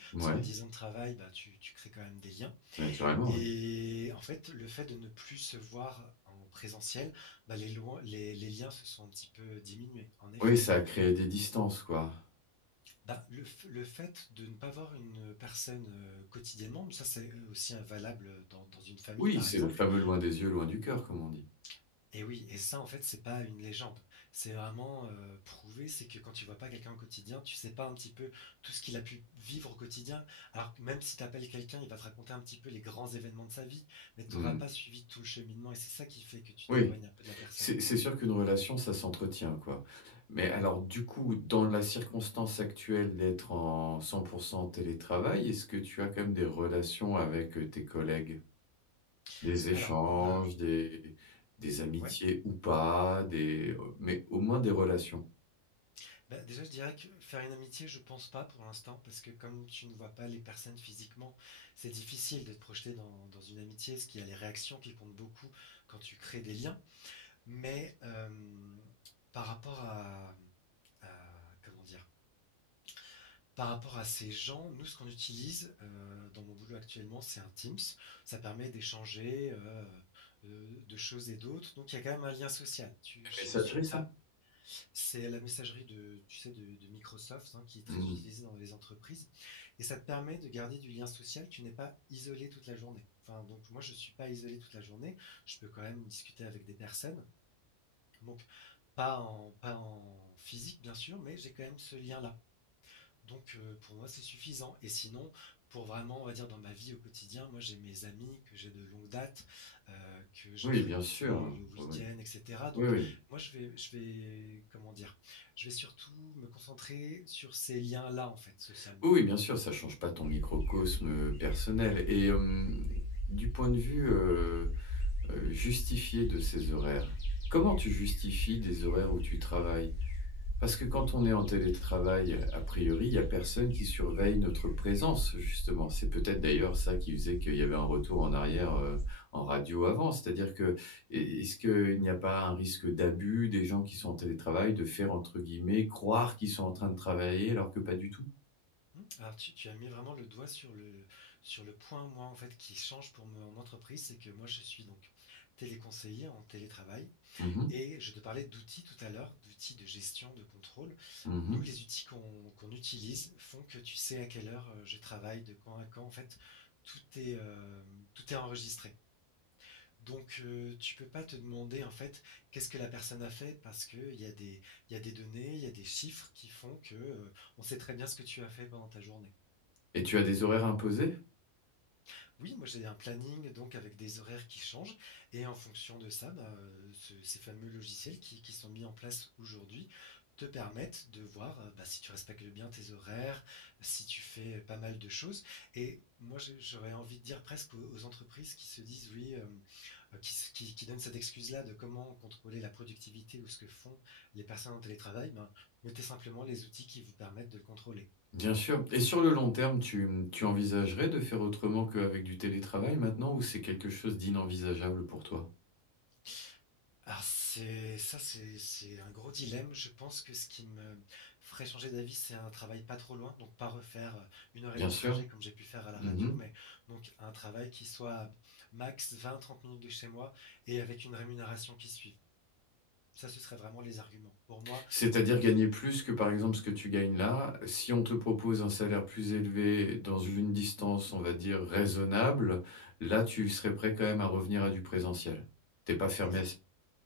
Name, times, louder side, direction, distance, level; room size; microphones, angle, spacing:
voice 1, 0.0-10.6 10.8-11.0 12.8-20.1 21.6-21.8 22.1-37.7 49.2-50.5 51.9-52.2 56.0-68.9 69.3-70.5 71.0-72.0 72.8-84.0 84.4-97.2 98.2-102.3 102.8-119.0 148.9-168.9 169.6-179.3 182.1-208.0 216.2-216.6 217.0-232.2 233.1-235.1 235.4-235.7 246.2-246.5, left 5 dB, 90° left, 1.0 m, -45 dB
voice 2, 2.8-3.4 10.4-12.2 19.2-21.4 34.3-34.6 36.7-36.9 37.2-48.4 49.4-55.2 83.4-83.9 87.9-88.2 110.6-112.0 112.7-113.0 119.0-122.8 123.3-127.1 127.5-129.9 130.6-148.2 157.4-157.7 161.2-161.6 179.9-181.2 208.3-215.4 224.7-225.2 226.0-226.3 234.7-245.4 245.9-246.5, left 4 dB, 70° left, 1.5 m, -32 dB
sound 1, 120.2-139.1, equal, 45° left, 1.0 m, -35 dB
3.4 x 2.9 x 2.4 m
omnidirectional pair, 1.4 m